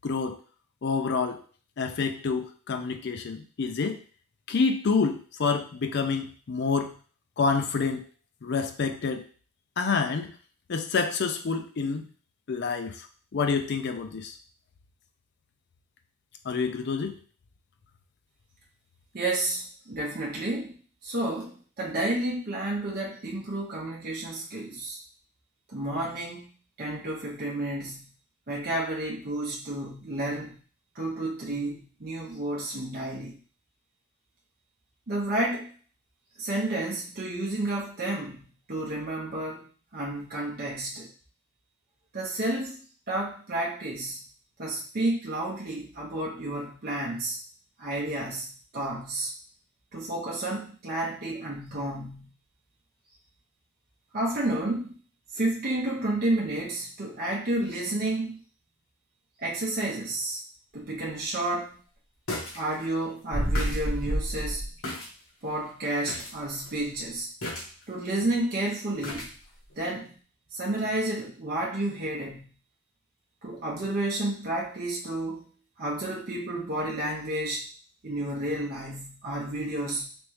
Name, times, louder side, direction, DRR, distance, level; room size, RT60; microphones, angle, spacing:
voice 1, 0.0-0.4 0.8-1.4 1.8-4.0 4.5-6.9 7.4-8.1 8.4-9.3 9.8-10.3 10.7-12.1 12.5-13.1 13.3-14.3 16.4-17.2, left 4 dB, 50° left, 7 dB, 0.4 m, -28 dB
voice 2, 19.1-20.7 21.0-25.0 25.7-26.5 26.8-28.1 28.5-30.6 30.9-33.4 35.1-35.7 36.4-38.4 38.7-39.7 39.9-41.1 42.1-42.8 43.1-44.2 44.6-47.4 47.8-49.3 49.9-52.3 54.1-54.9 55.3-58.4 59.4-60.4 60.7-61.8 62.5-64.7 65.4-67.3 67.9-69.3 69.8-70.1 70.5-72.4 73.4-75.5 75.8-77.6 78.0-80.1, right 1 dB, 40° right, -4 dB, 0.7 m, -31 dB
sound 1, 61.1-61.2 62.3-62.6 62.9-63.0 63.3-65.1 65.5-65.6 66.1-66.3 66.6-66.9 67.4-68.0 69.0-69.3 69.7-69.8, equal, 75° left, 1.3 m, -30 dB
3.5 x 3.0 x 3.1 m, 0.40 s
head